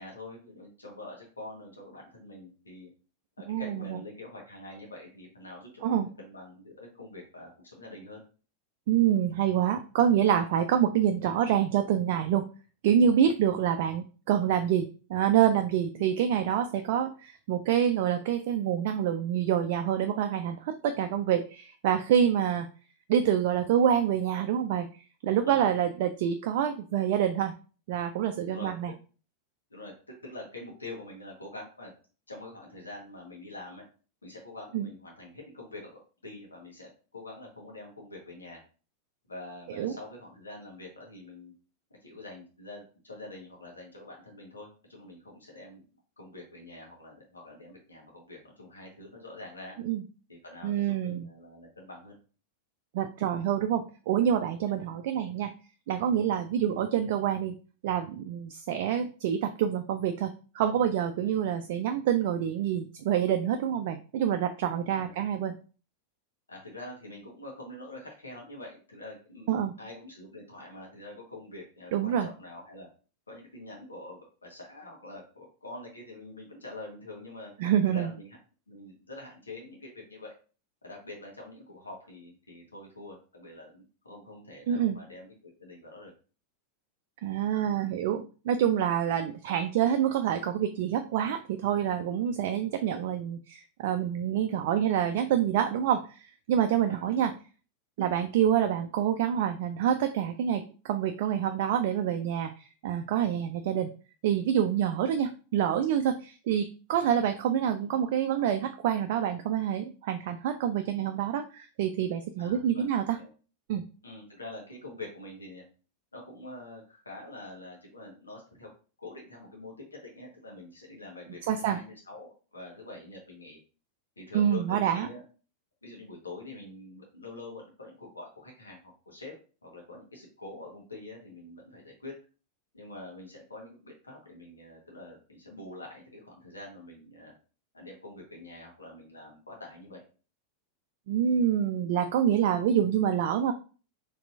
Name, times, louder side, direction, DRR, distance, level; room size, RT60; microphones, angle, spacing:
voice 1, 0.0-2.9 3.4-8.2 13.5-13.7 15.9-16.0 25.4-25.7 28.5-28.7 29.7-29.9 30.2-31.9 32.3-33.8 34.2-35.9 36.2-38.6 39.3-41.5 42.0-45.8 46.2-49.7 50.3-52.2 54.7-54.8 61.3-61.4 64.9-65.1 66.5-69.5 69.8-72.9 73.3-77.5 77.8-78.4 78.7-80.3 80.8-86.1 89.1-89.2 96.9-97.3 104.8-104.9 112.4-112.8 113.1-113.3 114.0-115.6 116.1-118.7 119.0-123.6 124.1-125.2 125.8-128.8 129.0-129.3 129.6-132.1 132.7-137.3 137.7-140.0, left 2 dB, 75° left, -1 dB, 1.6 m, -45 dB
voice 2, 3.5-4.0 5.8-6.1 8.9-12.4 12.8-22.7 23.1-24.9 25.2-27.5 27.9-28.9 34.7-34.9 39.7-39.9 49.8-50.0 50.6-51.3 52.9-55.5 55.9-57.5 57.8-65.5 69.5-69.7 71.9-72.3 77.6-78.1 84.7-85.0 87.2-96.0 96.5-97.3 98.0-103.9 104.2-113.2 113.7-113.8 121.5-121.8 124.3-125.1 141.1-143.5, right 9 dB, 50° right, 7 dB, 0.3 m, -27 dB
4.2 x 3.3 x 2.7 m, 0.37 s
figure-of-eight pair, 90°, 0 cm